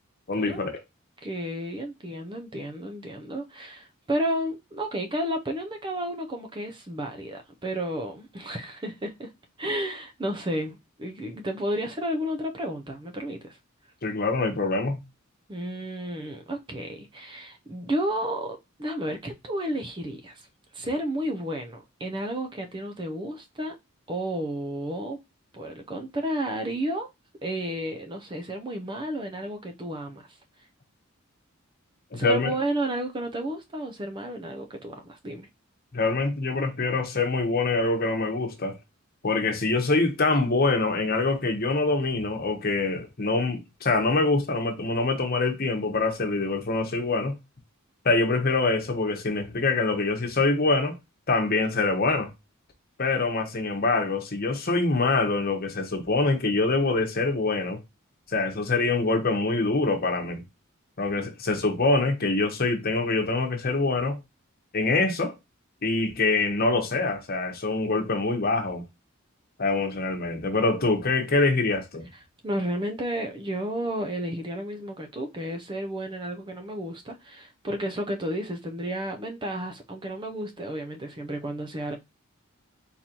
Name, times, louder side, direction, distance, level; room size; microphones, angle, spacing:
voice 1, 0.3-0.7 14.0-15.0 32.1-32.5 35.9-38.8 39.2-47.3 48.0-50.9 51.3-52.3 53.0-57.8 58.3-60.4 61.0-64.2 64.7-65.3 65.8-68.8 69.6-72.1, left 3 dB, 45° left, 1.0 m, -25 dB
voice 2, 1.2-9.3 9.6-13.6 15.5-20.5 20.7-23.8 24.1-25.2 25.5-27.1 27.4-30.3 32.1-35.5 72.4-82.0, right 1 dB, 25° right, 0.5 m, -32 dB
4.3 x 3.8 x 2.9 m
head